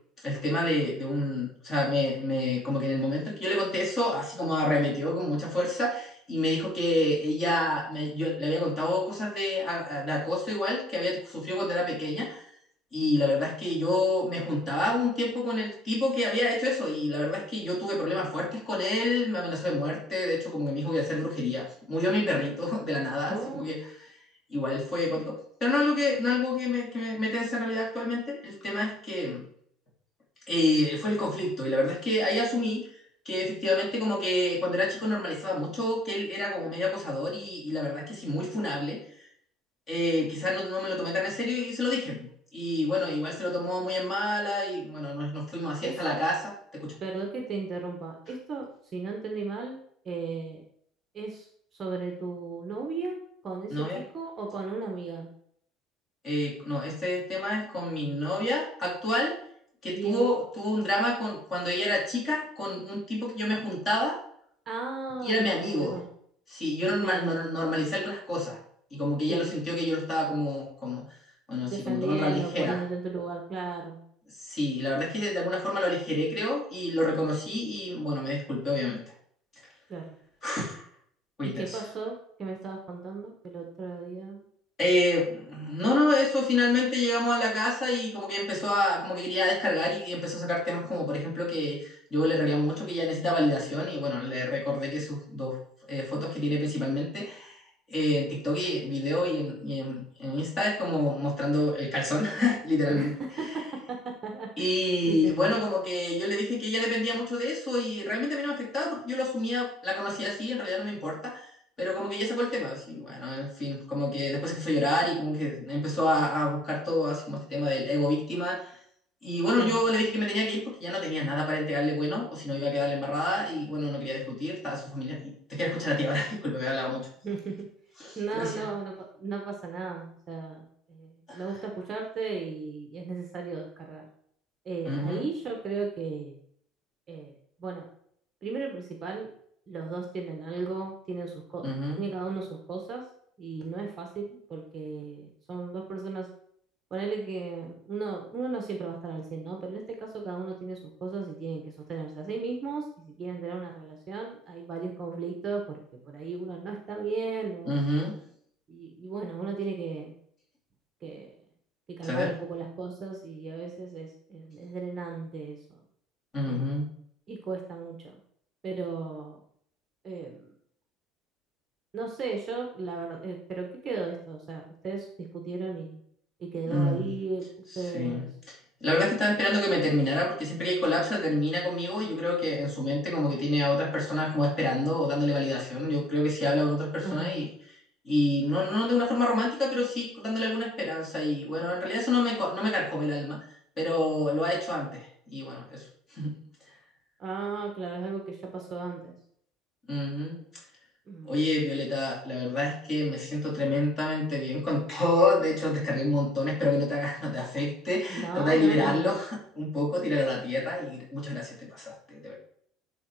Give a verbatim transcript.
El tema de de un o sea, me me como que en el momento en que yo le conté eso, así como arremetió con mucha fuerza y me dijo que ella me yo le había contado cosas de a de acoso igual, que había sufrido cuando era pequeña, y la verdad es que yo me juntaba un tiempo con el tipo que había hecho eso, y la verdad es que yo tuve problemas fuertes con él, me amenazó de muerte, de hecho, como que me dijo que iba a hacer brujería. Murió mi perrito de la nada, así como Oh, que igual fue cuático. Pero no es algo que no es algo que me que me me tensa en realidad actualmente. El tema es que eh, fue el conflicto. Y la verdad es que ahí asumí que efectivamente como que cuando era chico normalizaba mucho que él era como medio acosador y, y la verdad es que sí, muy funable. Eh, quizás no, no me lo tomé tan en serio y se lo dije. Y bueno, igual se lo tomó muy en mala y bueno, nos, nos fuimos así hasta la eso, casa. Te escucho. perdón que te interrumpa. Esto, si no entendí mal, eh, ¿es sobre tu novia con ese ¿Novia? chico o con una amiga? Eh, no, este tema es con mi novia actual que Bien. tuvo, tuvo un drama con, cuando ella era chica con un tipo que yo me juntaba y Ah, era mi amigo. bueno, Sí, yo normal, entiendo. nor- normalicé algunas cosas y como que ella lo Sí, sintió que yo lo estaba como, como, bueno, así como tomando a la defendiendo, ligera. poniéndote en tu lugar, claro. Sí, la verdad es que de alguna forma lo aligeré, creo, y lo reconocí y bueno, me disculpé, obviamente. Claro. Fue ¿Y qué intenso. pasó? ¿Qué me estabas contando? Que el otro día. Eh, no, no, eso finalmente llegamos a la casa y como que empezó a, como que quería descargar y empezó a sacar temas como, por ejemplo, que yo le reclamo mucho que ella necesita validación y bueno, le recordé que sus dos eh, fotos que tiene principalmente eh, en TikTok y video y en, y en, en Insta es como mostrando el calzón, literalmente. Sí, Y se bueno, entiende. como que yo le dije que ella dependía mucho de eso y realmente a mí no me afectaba porque yo lo asumía, la conocía así, en realidad no me importa, pero como que ella sacó el tema, así, bueno, en fin, como que después se puso a llorar y como que empezó a, a buscar todo así como este tema del ego víctima. Y bueno, Sí, yo le dije que me tenía que ir porque ya no tenía nada para entregarle bueno, o si no iba a quedarle embarrada y bueno, no quería discutir, estaba su familia y te quiero escuchar a ti ahora, disculpe, me he hablado mucho. no, Gracias. no, no, pa- no pasa nada. O sea, eh, me gusta escucharte y, y es necesario descargar. Eh, Ujú, ahí yo creo que, eh, bueno, primero y principal, los dos tienen algo, tienen sus co- ujú, tiene cada uno sus cosas y no es fácil porque son dos personas. Ponele que uno, uno no siempre va a estar al cien, ¿no? Pero en este caso cada uno tiene sus cosas y tienen que sostenerse a sí mismos y si quieren tener una relación hay varios conflictos porque por ahí uno no está bien o- ujú. y, y bueno, uno tiene que, que, que calmar un ¿Ceder? poco las cosas y a veces es, es, es drenante eso eh, Ujú, y cuesta mucho. Pero em, no sé, yo la verdad, eh, pero ¿qué quedó de esto? O sea, ustedes discutieron y, y quedó mm, ahí, sí. ustedes... La verdad es que estaba esperando que me terminara porque siempre que hay colapso termina conmigo y yo creo que en su mente como que tiene a otras personas como esperando o dándole validación. Yo creo que sí habla con otras personas Ajá. y, y no, no de una forma romántica, pero sí dándole alguna esperanza. Y bueno, en realidad eso no me, co- no me carcome el alma, pero lo ha hecho antes. Y bueno, eso. Ah, claro, es algo que ya pasó antes. Ujú. Mm. Oye, Violeta, la verdad es que me siento tremendamente bien con todo. De hecho, descargué un montón. Espero que no te haga, no te afecte. Trata No, de no, no, liberarlo no. un poco, tíralo a la tierra y muchas gracias, te pasaste, de verdad.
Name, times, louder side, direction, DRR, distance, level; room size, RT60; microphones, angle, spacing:
voice 1, 0.2-12.4 12.9-23.8 24.5-25.3 25.6-29.4 30.5-32.8 33.2-39.0 39.9-46.4 46.7-46.9 53.7-54.0 56.2-59.3 59.8-64.2 65.2-65.9 66.5-68.6 68.9-71.0 71.5-72.8 74.4-79.0 80.4-80.8 81.4-81.8 84.8-95.6 95.9-97.6 97.9-103.1 103.4-103.5 104.6-111.5 111.8-118.8 119.2-127.0 128.0-128.6 131.3-131.4 134.9-135.3 141.6-142.0 157.7-158.2 162.0-162.3 166.3-166.8 176.7-177.1 177.7-178.3 178.8-187.5 188.0-193.4 193.8-195.0 195.3-195.9 196.1-196.3 199.9-200.4 201.2-212.3, left 1 dB, 25° left, -4 dB, 2.7 m, -28 dB
voice 2, 23.3-23.7 45.8-46.2 47.0-49.8 50.0-50.6 51.1-51.5 51.8-55.3 59.9-60.4 64.7-65.5 65.8-66.1 67.0-67.4 69.3-69.6 71.6-74.0 79.9-80.1 81.4-84.4 102.9-104.8 105.0-105.6 119.6-119.8 127.2-127.7 128.2-134.0 134.6-136.4 137.1-137.9 138.4-139.3 139.7-141.7 142.0-143.1 143.4-146.3 146.9-157.8 158.7-160.1 161.0-161.3 161.9-165.8 166.4-166.8 167.3-168.2 168.6-169.4 170.0-170.5 171.9-175.1 175.3-176.0 176.4-177.5 177.8-178.3 187.0-187.4 197.2-199.2 201.1-201.4 208.1-209.1, right 4 dB, 25° right, 2 dB, 1.1 m, -35 dB
10.5 x 3.7 x 4.7 m, 0.65 s
cardioid pair, 175°, 0 cm